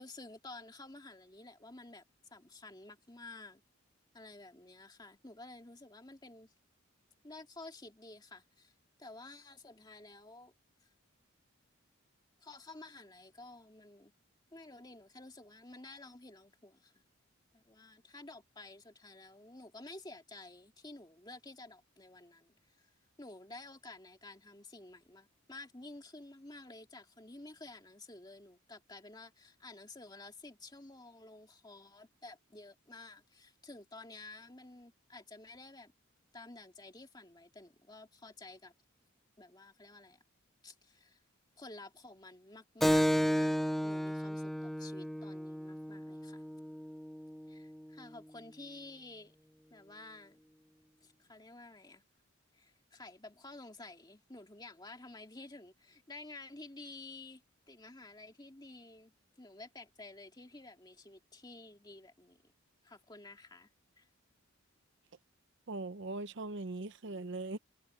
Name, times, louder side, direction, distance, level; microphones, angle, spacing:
voice 1, 0.0-2.0 2.3-3.6 4.1-6.5 7.2-8.7 9.0-10.5 10.8-10.9 12.4-14.1 14.5-16.9 17.5-22.9 23.2-35.9 36.3-38.7 39.4-40.2 40.6-41.2 41.6-46.4 47.5-49.4 49.7-50.4 51.0-52.0 52.5-57.4 57.7-62.4 62.8-63.7 64.0-64.1, left 2 dB, 20° left, 2.1 m, -52 dB
Keyboard (musical), 42.8-47.9, equal, ahead, 0.5 m, -33 dB
voice 2, 65.7-67.6, right 2 dB, 55° right, 0.7 m, -40 dB
head